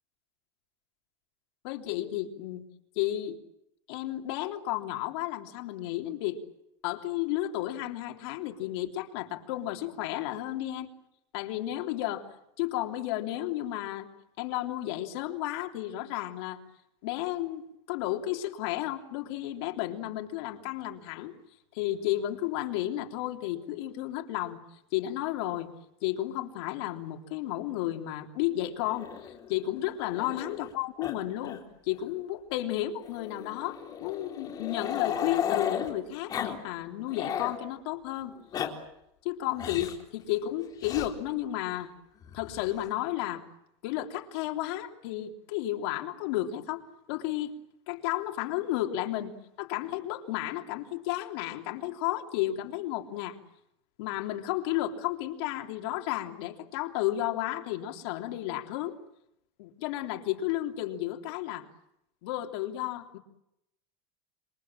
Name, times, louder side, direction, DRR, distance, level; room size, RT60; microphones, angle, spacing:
voice 1, 1.6-2.6 3.0-3.4 3.9-6.4 6.8-10.9 11.3-12.3 12.6-14.1 14.4-16.6 17.0-21.3 21.7-24.6 24.9-25.7 26.0-38.3 39.3-41.9 42.3-43.4 43.8-47.5 47.9-49.3 49.6-53.4 54.0-59.0 59.6-61.7 62.2-63.2, left 14 dB, 70° left, 3 dB, 3.3 m, -32 dB
Growling, 28.8-30.7 31.0-31.2 31.4-31.6 31.9-32.0 33.0-35.9 36.3-36.6 36.9-37.6 38.3-38.7 39.6-40.0 40.8-41.1 42.2-42.9, left 8 dB, 30° left, 3.8 m, -35 dB
27.5 x 25.5 x 7.6 m, 0.82 s
supercardioid pair, 155°, 14 cm